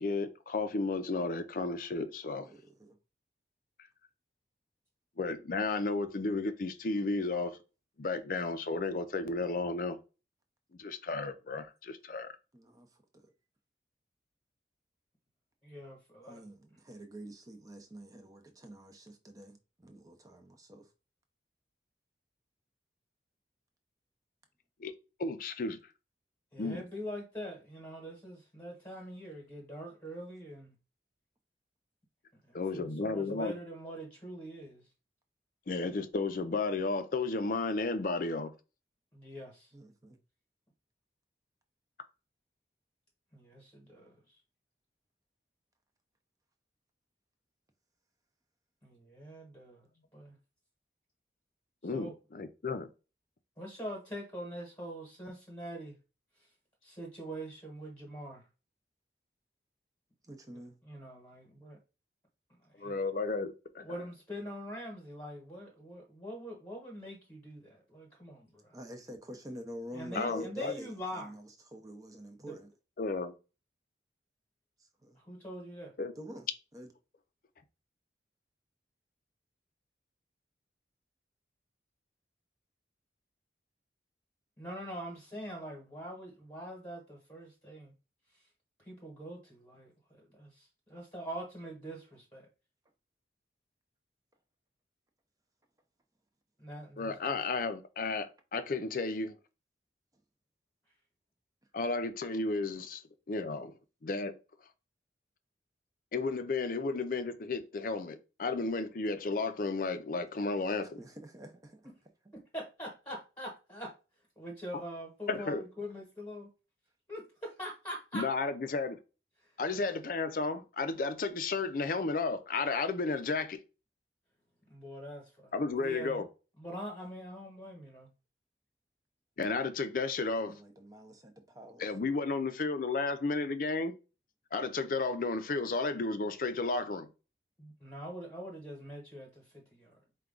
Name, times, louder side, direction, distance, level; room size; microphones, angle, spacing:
voice 1, 0.0-2.5 5.2-7.6 8.0-10.0 10.8-12.3 24.8-24.9 25.2-25.8 26.6-26.8 32.5-33.6 35.7-38.5 51.8-52.9 62.8-64.0 70.2-70.7 73.0-73.3 76.0-76.1 97.0-99.4 101.7-103.0 103.3-103.7 104.0-104.4 106.1-111.0 115.3-115.6 118.1-119.0 119.6-123.6 125.5-126.3 129.4-130.5 131.8-134.0 134.5-137.1, left 3 dB, 50° left, 0.5 m, -33 dB
voice 2, 2.4-3.0 12.5-12.9 16.2-20.9 39.7-40.2 60.2-60.8 68.7-72.7 74.8-75.2 76.2-76.4 76.7-76.9 111.0-111.9 130.3-131.9, equal, 20° right, 0.6 m, -47 dB
voice 3, 15.6-16.4 26.5-30.7 32.5-34.8 39.1-39.7 43.3-44.1 48.8-50.4 51.9-52.1 53.6-55.9 56.8-58.4 60.5-60.6 60.8-61.8 62.6-63.0 63.8-68.7 69.9-71.4 72.4-72.5 75.2-75.9 84.6-87.9 88.8-89.9 90.3-92.5 96.6-97.6 112.3-113.9 114.4-116.5 117.1-118.3 119.4-119.5 124.7-125.5 125.8-126.2 126.6-128.1 137.6-139.9, equal, 20° left, 1.1 m, -44 dB
4.6 x 2.3 x 3.7 m
head